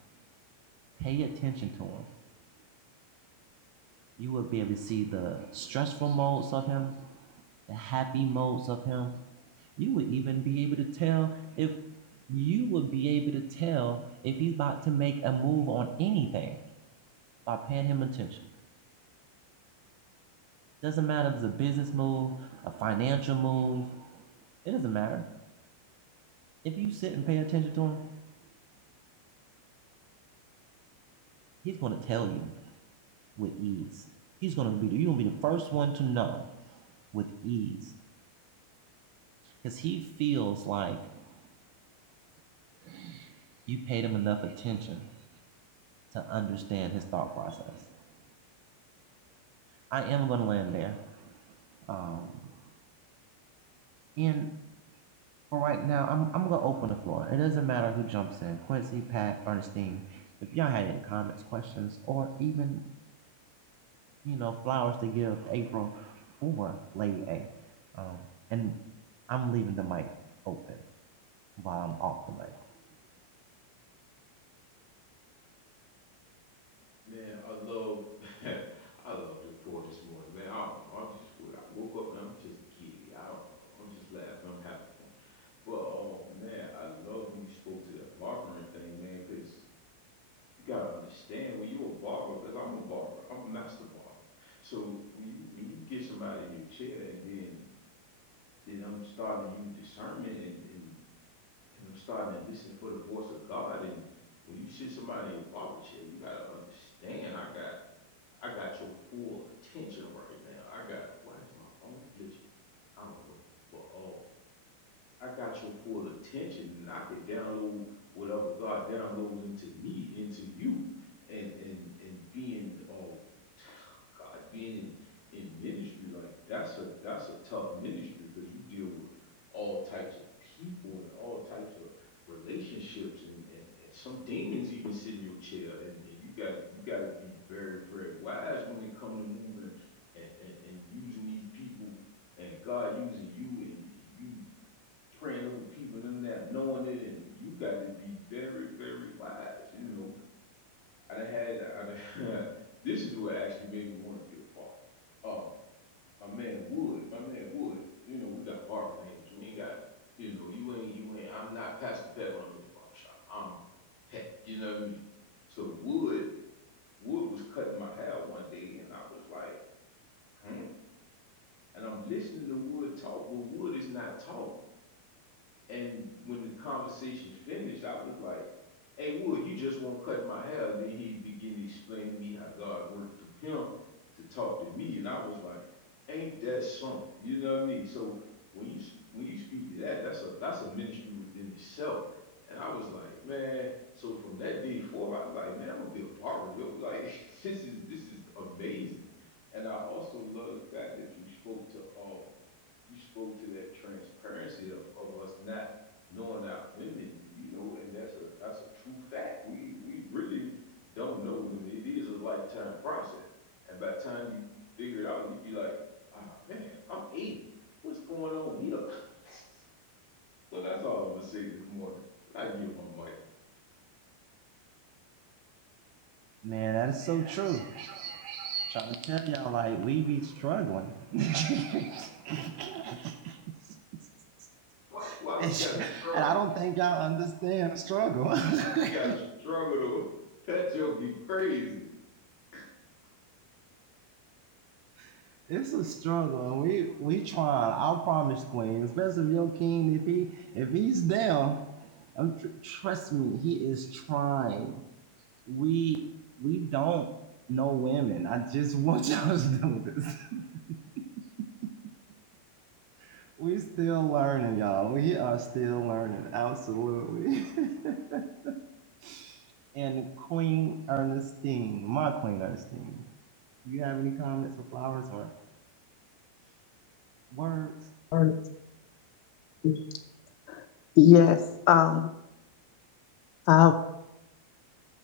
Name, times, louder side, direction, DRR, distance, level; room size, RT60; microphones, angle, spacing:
voice 1, 1.0-2.1 4.2-7.2 7.7-9.2 9.8-11.8 12.3-16.7 17.5-18.5 20.8-24.2 24.7-25.3 26.7-28.1 31.6-32.7 33.4-34.0 34.4-36.8 37.1-37.9 39.5-41.3 42.8-43.4 43.7-45.2 46.1-47.9 49.9-51.3 51.9-52.6 54.2-54.5 55.5-62.9 64.3-67.5 67.9-68.2 68.5-68.8 69.3-70.1 70.5-70.8 71.6-72.7 226.4-233.8 235.0-239.2 245.0-245.2 245.5-254.8 255.5-256.0 256.4-257.1 257.5-261.1 261.4-261.7 263.0-268.6 269.0-269.5 269.7-273.1 273.7-275.3 277.3-277.9, right 10 dB, 85° right, 7 dB, 3.1 m, -31 dB
voice 2, 77.1-89.6 90.7-97.7 98.7-101.0 101.7-104.1 104.4-107.8 108.4-112.4 113.0-113.4 113.7-114.2 115.2-117.9 118.1-120.9 121.3-123.2 123.6-124.9 125.3-129.1 129.5-139.9 140.1-142.0 142.4-144.4 145.1-150.1 151.1-152.5 152.8-154.7 155.2-155.5 156.2-159.8 160.2-163.6 164.1-165.0 165.5-166.3 167.0-169.6 170.4-170.7 171.7-174.5 175.7-178.5 179.0-183.7 184.1-185.6 186.1-188.2 188.5-192.1 192.5-202.3 202.9-205.7 206.1-210.5 210.9-213.3 213.6-214.4 214.8-215.8 216.1-217.4 217.8-219.6 220.5-222.0 222.3-223.1 234.9-236.3 238.6-240.1 240.5-241.9 242.5-242.7, left 2 dB, 55° left, -5 dB, 2.9 m, -39 dB
voice 3, 281.0-281.4 281.7-282.1 283.5-283.7, left 11 dB, 85° left, 7 dB, 2.8 m, -19 dB
12.5 x 6.4 x 4.3 m, 0.87 s
omnidirectional pair, 6.0 m